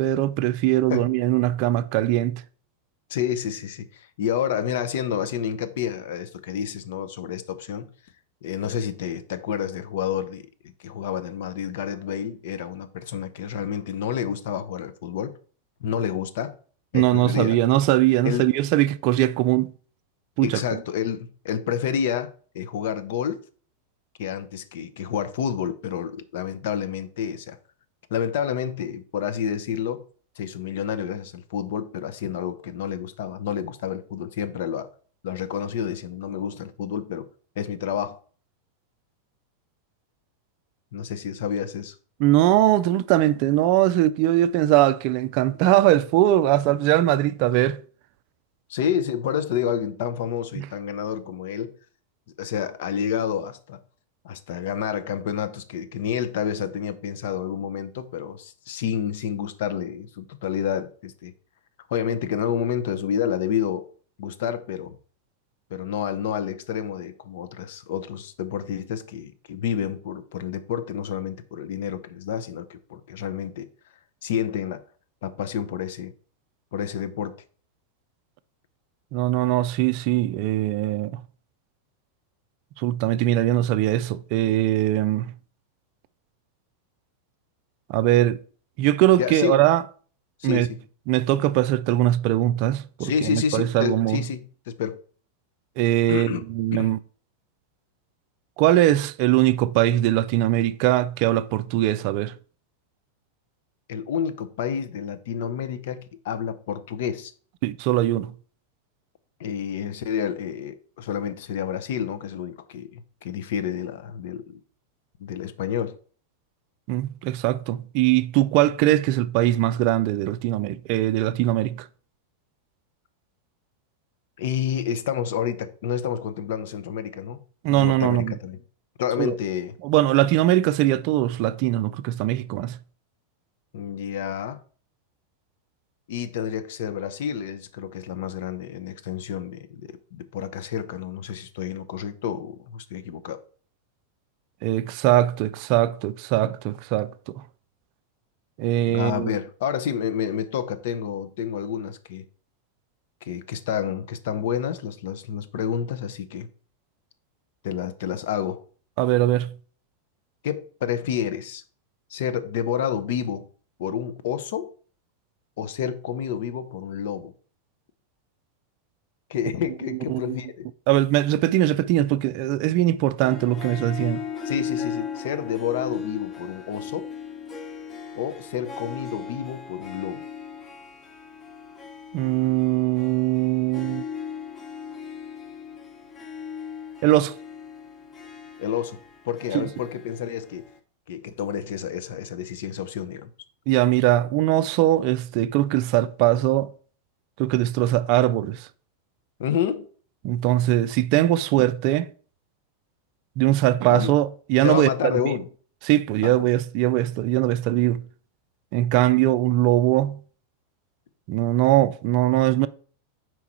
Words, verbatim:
pero prefiero dormir en una cama caliente. Sí, sí, sí, sí. Y ahora, mira, haciendo, haciendo hincapié a esto que dices, ¿no? Sobre esta opción, eh, no sé si te, te acuerdas del jugador de, que jugaba en el Madrid, Gareth Bale, era una persona que realmente no le gustaba jugar al fútbol, no le gusta. No, Él no sabía, prefería, no sabía, no sabía. él, Yo sabía que corría como un pucha. exacto, él, él prefería eh, jugar golf que antes que, que jugar fútbol, pero lamentablemente, o sea, lamentablemente, por así decirlo, se hizo millonario gracias al fútbol, pero haciendo algo que no le gustaba, no le gustaba el fútbol, siempre lo ha, lo ha reconocido diciendo, no me gusta el fútbol, pero es mi trabajo. No sé si sabías eso. No, absolutamente no. ese- Yo, yo pensaba que le encantaba el fútbol, hasta el Real Madrid, a ver. Sí, sí, por eso te digo, alguien tan famoso y tan ganador como él, o sea, ha llegado hasta, hasta ganar campeonatos que, que ni él tal vez ha tenía pensado en algún momento, pero sin, sin gustarle en su totalidad. Este, obviamente que en algún momento de su vida le ha debido gustar, pero, pero no al, no al extremo de como otras, otros deportistas que, que viven por, por el deporte, no solamente por el dinero que les da, sino que porque realmente sienten la, la pasión por ese, por ese deporte. No, no, no, sí, sí. eh, absolutamente, mira, yo no sabía eso. Eh, a ver, yo creo Ya, que sí, ahora sí, me, sí. me toca para hacerte algunas preguntas, Sí, porque sí, me sí, sí, parece algo te- sí, muy... sí, te espero. Eh, ¿cuál es el único país de Latinoamérica que habla portugués? A ver. El único país de Latinoamérica que habla portugués Sí, solo hay uno. eh, sería, eh, solamente sería Brasil, ¿no? Que es el único que, que difiere de la, del, del español. Mm, exacto. ¿Y tú cuál crees que es el país más grande de Latinoamérica? eh, de Latinoamérica? Y estamos ahorita, no estamos contemplando Centroamérica, ¿no? O No, no, no, Norteamérica no. también. Solo- Solamente Bueno, Latinoamérica sería todos latinos, no creo que está México más. ya. Y tendría que ser Brasil, es, creo que es la más grande en extensión de, de, de por acá cerca, ¿no? No sé si estoy en lo correcto o estoy equivocado. Exacto, exacto, exacto, exacto. A Eh, ver, ahora sí, me, me- me toca, tengo, tengo algunas que, que, que están, que están buenas, las, las, las preguntas, así que te las, te las hago. a ver, a ver. ¿Qué prefieres? ¿Ser devorado vivo por un oso o ser comido vivo por un lobo? ¿Qué, qué, qué prefieres? Mm, A ver, me, repetines, repetines, porque es es bien importante lo que me estás diciendo. Sí, sí, sí, sí. ¿Ser devorado vivo por un oso o ser comido vivo por un lobo? Mm, el oso. El oso. ¿Por qué? A Sí, ver, sí. ¿por qué pensarías que, que, que tomarías esa, esa, esa decisión, esa opción, digamos? Ya, mira, un oso, este, creo que el zarpazo, creo que destroza árboles. Ujú. Entonces, si tengo suerte de un zarpazo, ya Te no va a voy a estar matar de vivo. uno. Sí, pues ya Ah, voy a, ya voy a estar, ya no voy a estar vivo. En cambio, un lobo, no, no, no, no es.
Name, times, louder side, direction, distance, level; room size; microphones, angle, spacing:
voice 1, 0.0-2.4 16.9-19.7 20.4-20.8 42.2-47.8 50.6-50.7 79.1-81.2 82.8-85.3 87.9-88.4 88.8-89.8 90.4-90.7 91.1-94.2 95.8-97.0 98.6-102.3 107.6-108.3 116.9-121.9 127.6-128.3 129.2-129.4 129.8-132.8 144.6-147.4 148.6-149.3 159.0-159.5 169.9-170.4 170.9-174.2 182.1-184.1 187.0-187.3 189.5-189.7 193.7-196.7 197.4-198.7 200.2-202.1 203.4-205.3 205.8-208.1 208.7-210.2 211.3-212.7, right 14 dB, 45° right, 0.3 m, -21 dB
voice 2, 3.1-7.9 8.4-10.4 10.8-15.3 15.8-16.6 16.9-17.6 18.2-18.5 20.4-23.4 24.2-27.6 28.1-30.0 30.4-34.9 35.2-37.3 37.6-38.2 40.9-41.9 48.7-51.7 52.4-53.8 54.2-61.3 61.9-63.9 64.2-65.0 65.7-73.7 74.2-74.8 75.2-76.1 76.7-77.4 89.2-89.6 90.4-90.8 93.0-95.0 96.1-96.4 96.7-96.9 103.9-107.3 109.4-114.6 115.2-116.0 124.4-127.4 127.7-128.6 129.0-129.8 133.7-134.6 136.1-143.4 148.8-152.3 153.3-156.5 157.6-158.6 160.4-161.6 162.1-163.5 163.8-164.7 165.6-167.3 169.3-170.7 174.4-177.1 178.1-180.2 188.6-189.0 189.2-190.6 191.1-193.3 199.4-199.9 203.9-204.1 204.6-205.5 206.2-206.3, left 9 dB, 55° left, 0.6 m, -29 dB
Harp, 173.2-190.8, left 7 dB, 20° left, 0.9 m, -37 dB
4.7 x 4.5 x 5.6 m
figure-of-eight pair, 90°, 0 cm